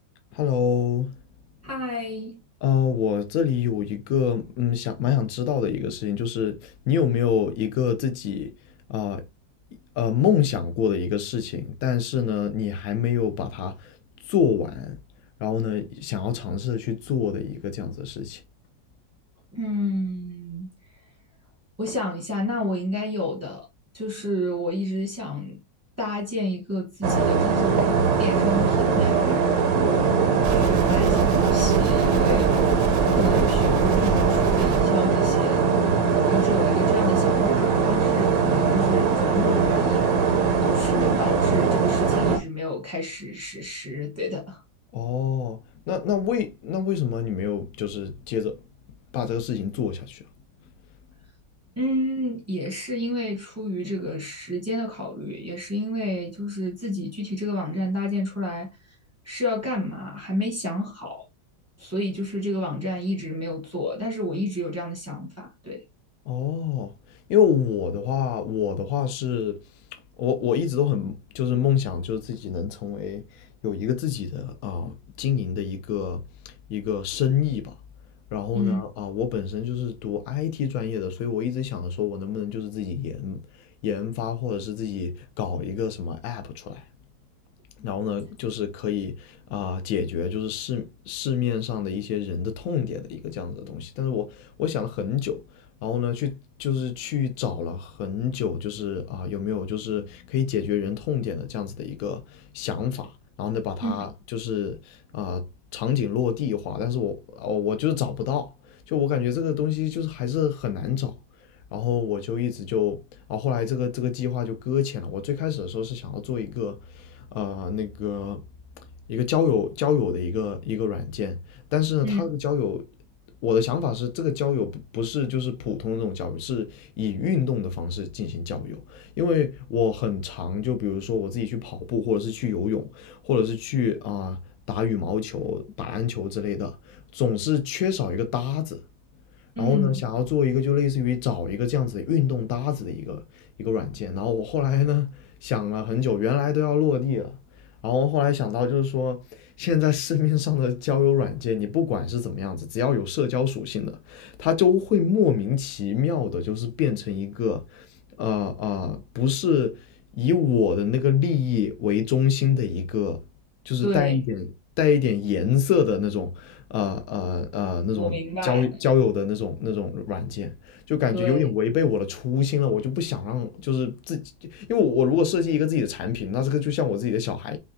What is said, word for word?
Hello，嗨，呃，我这里有一个嗯想蛮想知道的一个事情，就是你有没有一个自己啊呃，呃梦想过的一个事情，但是呢你还没有把它做完，然后呢想要尝试的去做的一个这样子的事情。嗯，我想一下，那我应该有的，就是我一直想搭建一个自己的这种电商平台，就是卖一些东西，因为可能学生可能是做营销这些的，我一直有一个这样的想法，但是可能就是种种原因，就是导致这个事情一直没有开始实施。对的。哦，那那为那为什么你没有就是接着把这个事情做下去啊？嗯，也是因为出于这个时间的考虑，也是因为就是自己具体这个网站搭建出来是要干嘛，还没想好，所以就是这个网站一直没有做，但是我一直有这样的想法，对。哦，因为我的话，我的话是，我我一直都很就是梦想，就是自己能成为有一个自己的啊、经营的一个一个生意吧。然后呢，嗯啊、我本身就是读 I T 专业的，所以我一直想着说我能不能就是自己研研发，或者是自己搞一个什么 app 出来。然后呢，就是可以啊、解决就是市市面上的一些人的痛点的一个这样子的东西。但是我我想了很久，然后呢去就是去找了很久，就是啊、有没有就是可以解决人痛点的这样子的一个想法，然后呢把嗯它就是啊、场景落地化，但是我哦我就是找不到，就我感觉这个东西就是还是很难找。然后我就一直就，然后后来这个这个计划就搁浅了。我最开始的时候是想要做一个，呃，那个一个交友交友的一个一个软件，但是呢，它的嗯交友，我的想法是这个交友不不是就是普通的那种交友，是以运动的方式进行交友。因为我很常就比如说我自己去跑步，或者是去游泳，或者是去啊、打羽毛球、打篮球之类的，总是缺少一个搭子。然后呢，嗯想要做一个就类似于找一个这样子的运动搭子的一个一个软件。然后我后来呢想了很久，原来都要落地了。然后后来想到就是说，现在市面上的交友软件，你不管是怎么样子，只要有社交属性的，它就会莫名其妙的，就是变成一个呃呃，不是以我的那个利益为中心的一个，就是带一对，点带一点颜色的那种呃呃呃那我种交明白，交友的那种那种软件，就感觉有点对。违背我的初心了。我就不想让就是自己，因为我如果设计一个自己的产品，那这个就像我自己的小孩，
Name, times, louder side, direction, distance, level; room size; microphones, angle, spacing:
voice 1, 0.3-1.1 2.6-8.5 8.9-9.2 10.0-14.0 14.2-15.0 15.4-18.4 44.9-45.6 45.9-48.6 49.1-50.2 66.3-66.9 67.3-69.6 70.2-76.2 76.7-77.7 78.3-83.4 83.8-86.8 87.8-95.4 95.8-103.1 103.4-105.4 105.7-108.5 108.9-111.2 111.7-113.0 113.3-118.4 119.1-122.9 123.4-134.4 134.7-138.8 139.6-147.4 147.8-157.9 158.2-159.9 160.2-163.2 163.7-164.5 164.8-168.2 168.4-177.6, left 8 dB, 75° left, 0.8 m, -26 dB
voice 2, 1.6-2.4 19.5-20.7 21.8-23.7 23.9-25.6 26.0-35.6 36.2-40.2 40.6-44.6 51.8-58.9 59.2-61.2 61.8-65.8 78.5-78.8 103.8-104.0 122.0-122.2 139.6-140.0 163.8-164.2 168.0-168.7 171.1-171.5, left 1 dB, 15° right, 0.6 m, -29 dB
sound 1, 27.0-42.4, right 5 dB, 65° right, 0.9 m, -21 dB
sound 2, 30.4-34.8, right 5 dB, 85° right, 1.6 m, -27 dB
5.7 x 2.3 x 2.6 m
omnidirectional pair, 2.0 m